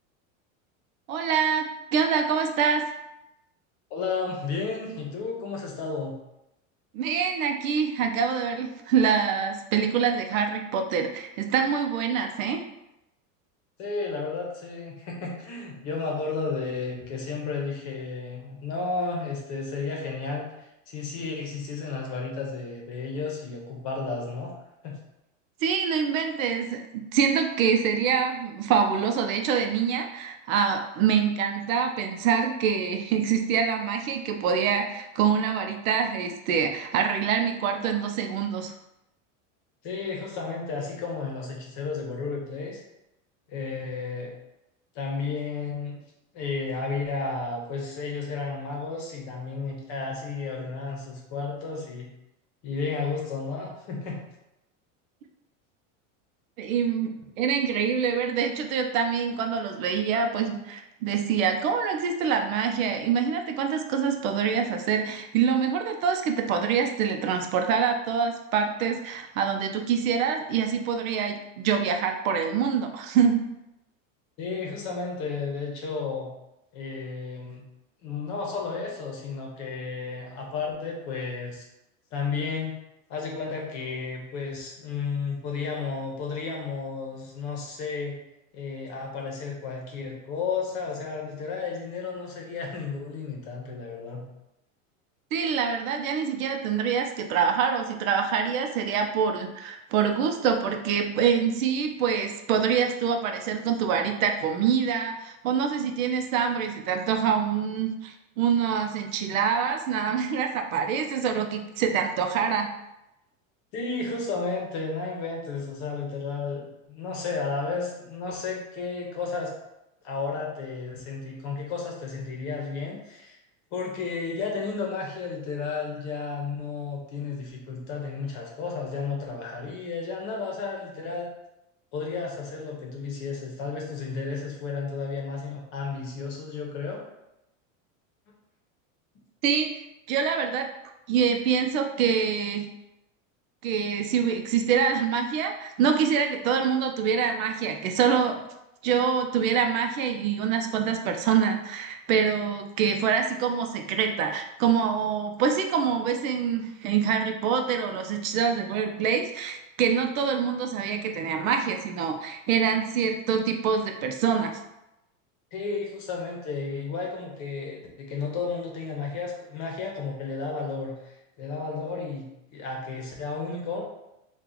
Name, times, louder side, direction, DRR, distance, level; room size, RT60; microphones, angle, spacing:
voice 1, 1.1-2.9 6.9-12.6 25.6-38.7 56.6-73.4 95.3-112.7 139.4-140.7 141.1-142.7 143.6-148.4 148.8-164.6, right 7 dB, 90° right, 5 dB, 0.6 m, -25 dB
voice 2, 3.9-6.2 13.8-24.5 24.8-25.0 39.8-42.8 43.5-44.3 44.9-46.0 46.3-52.1 52.6-54.2 74.4-76.3 76.7-77.6 78.0-81.7 82.1-82.8 83.1-88.1 88.5-94.2 113.7-119.5 120.0-123.4 123.7-131.3 131.9-137.0 165.5-173.8, left 4 dB, 45° left, 0 dB, 0.9 m, -32 dB
2.9 x 2.4 x 3.8 m, 0.90 s
supercardioid pair, 150°, 39 cm